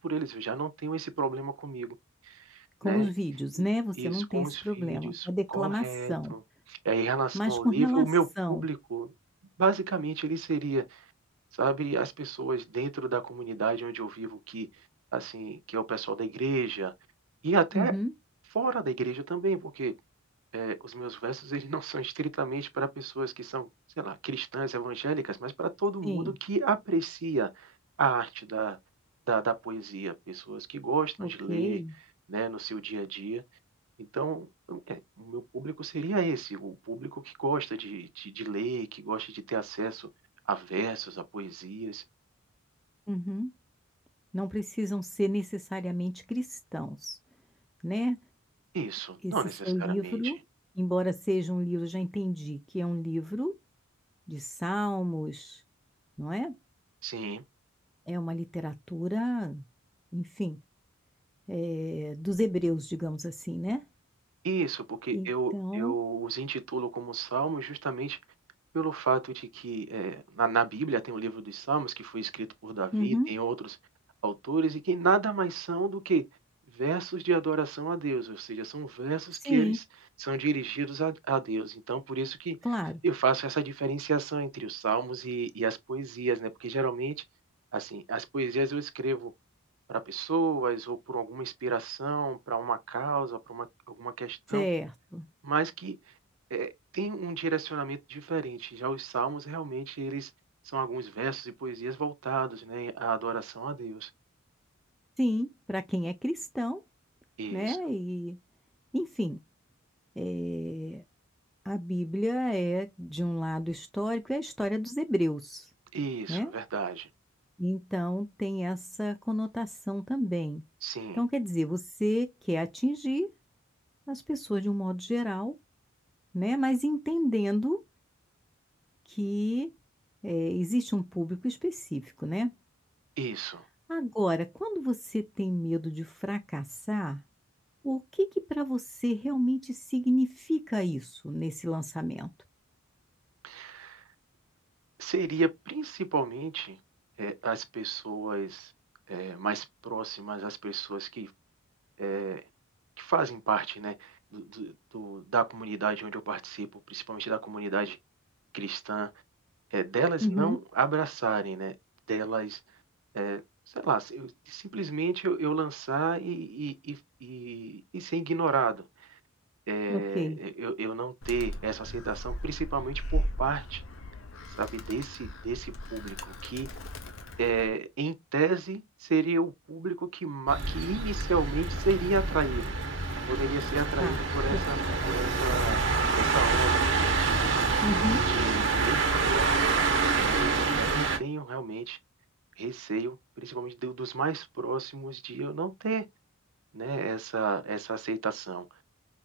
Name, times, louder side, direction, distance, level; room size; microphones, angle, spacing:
voice 1, 0.0-1.9 2.3-3.1 3.5-3.6 4.0-6.4 6.7-9.1 9.6-11.0 11.6-14.7 15.1-16.9 17.4-17.9 18.5-19.9 20.5-23.7 24.0-27.7 28.0-28.8 29.3-31.8 32.3-33.4 34.0-40.1 40.5-42.0 48.7-50.3 57.0-57.4 64.4-68.2 68.7-73.8 74.2-76.2 76.7-79.8 80.2-82.6 83.0-87.2 87.7-89.3 89.9-94.7 95.4-96.0 96.5-100.3 100.7-104.1 107.4-107.8 115.9-117.1 120.8-121.2 133.2-133.6 143.4-144.0 145.0-146.8 147.2-148.7 149.1-151.3 152.0-152.4 153.0-158.0 158.5-159.1 159.7-161.7 162.1-162.6 163.1-163.4 163.7-168.8 169.7-173.8 174.6-176.7 177.4-182.7 183.3-184.8 185.1-185.8 186.1-187.5 188.3-189.5 190.2-192.0 192.6-196.0 196.7-198.7, right 4 dB, 80° right, 0.6 m, -31 dB
voice 2, 2.8-6.3 7.3-8.1 8.4-8.6 17.7-18.1 26.0-26.3 31.2-31.9 43.1-43.5 44.3-47.2 47.8-48.2 49.2-49.3 49.7-50.4 50.8-53.6 54.3-55.6 56.2-56.6 58.1-59.6 60.1-60.6 61.5-63.8 65.1-65.9 72.9-73.3 79.5-79.8 82.6-83.0 94.5-95.3 105.2-106.8 107.5-108.4 108.9-109.4 110.2-111.0 111.7-115.7 116.3-116.5 117.6-120.6 121.1-123.3 124.1-125.6 126.3-127.8 129.1-129.7 130.2-132.5 133.9-137.2 137.8-142.3 160.2-160.6 169.9-170.4 184.0-184.2 184.5-184.6 187.8-188.2, equal, ahead, 0.3 m, -31 dB
Animal, 171.2-177.7, equal, 70° left, 0.9 m, -36 dB
sound 1, 180.5-191.2, right 4 dB, 60° right, 1.2 m, -27 dB
5.7 x 2.5 x 2.3 m
head